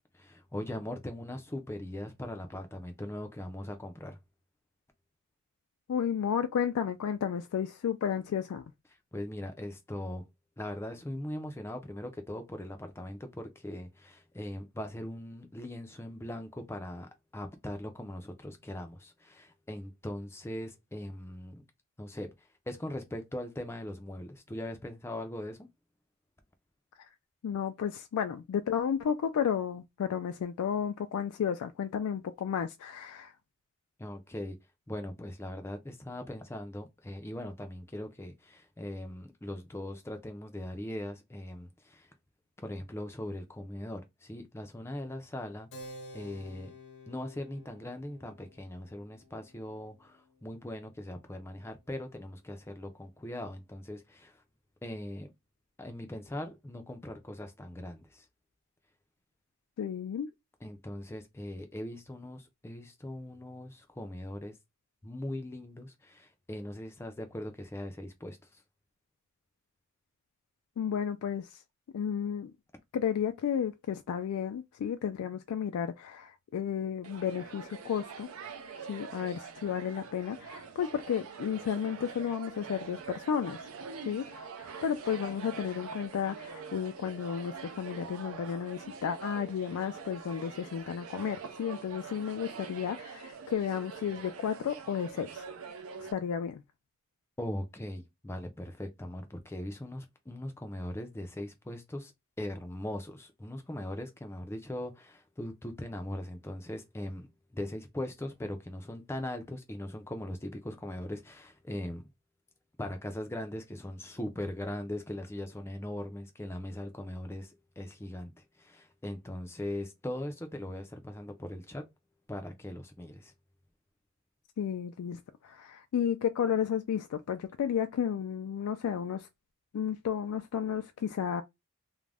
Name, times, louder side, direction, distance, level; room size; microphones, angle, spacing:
voice 1, 0.1-4.2 9.1-10.3 10.6-21.6 22.0-22.3 22.7-25.7 34.0-34.6 34.9-42.1 42.6-45.7 46.1-46.7 47.1-54.4 54.8-55.3 55.8-58.3 60.6-64.6 65.0-68.6 97.4-102.1 102.4-112.1 112.8-118.3 118.6-121.9 122.3-123.3, left 1 dB, 10° left, 0.4 m, -40 dB
voice 2, 5.9-8.6 27.4-33.3 59.8-60.3 70.8-71.6 71.9-72.5 72.9-78.3 78.9-83.7 84.1-95.5 96.0-96.6 124.6-129.3 129.7-131.4, left 8 dB, 90° left, 0.3 m, -32 dB
Keyboard (musical), 45.7-51.8, left 1 dB, 55° left, 0.6 m, -52 dB
sound 1, 77.0-96.1, right 6 dB, 75° right, 0.5 m, -45 dB
2.4 x 2.1 x 3.3 m
head